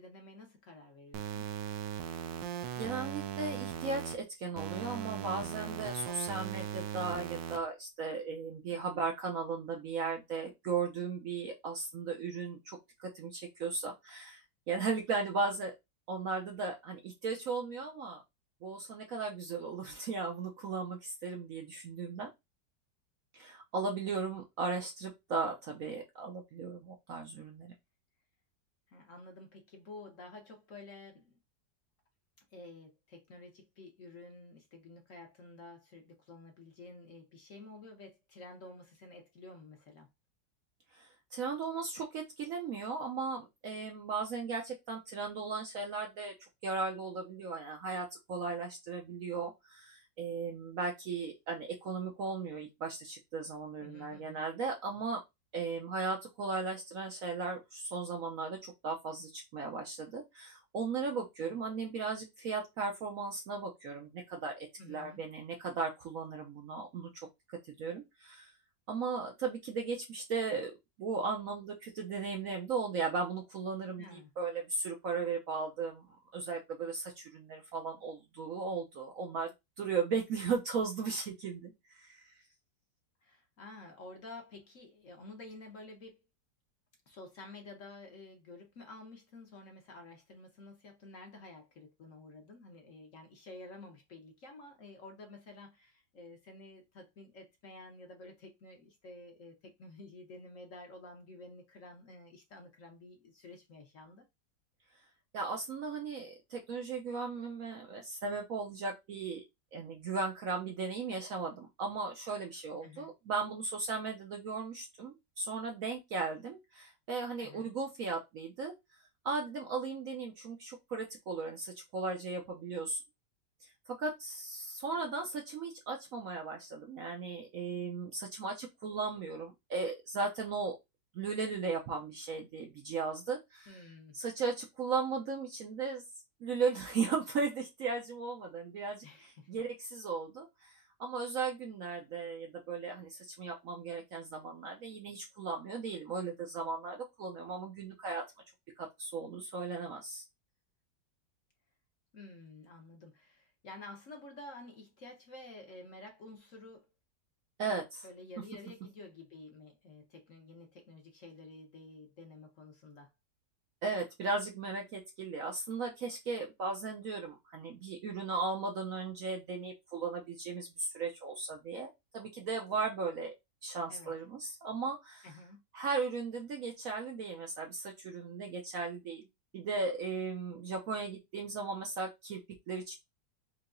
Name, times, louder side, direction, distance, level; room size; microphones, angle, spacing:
voice 1, 0.0-1.5 8.7-9.0 28.9-31.4 32.5-40.1 53.8-54.4 61.4-61.6 64.8-65.2 74.0-74.3 83.2-86.2 87.1-104.2 112.8-113.1 117.4-117.7 133.7-134.1 139.0-139.5 152.1-156.9 158.0-163.1 173.9-174.1 175.2-175.6, left 2 dB, 55° left, 1.0 m, -51 dB
sound 1, 1.1-4.1 4.6-7.6, right 9 dB, 80° right, 1.3 m, -38 dB
voice 2, 2.8-15.7 16.1-18.2 18.6-22.3 23.3-27.7 40.9-46.3 46.6-55.2 55.5-68.5 68.9-79.5 79.8-82.3 105.3-109.4 109.7-123.0 123.6-130.7 131.1-133.8 134.1-136.0 136.4-148.2 148.8-150.2 157.6-158.0 163.8-173.3 173.6-175.3 175.7-179.3 179.5-182.4 182.7-182.9, right 4 dB, 65° right, 0.9 m, -37 dB
4.6 x 2.8 x 2.5 m
omnidirectional pair, 2.0 m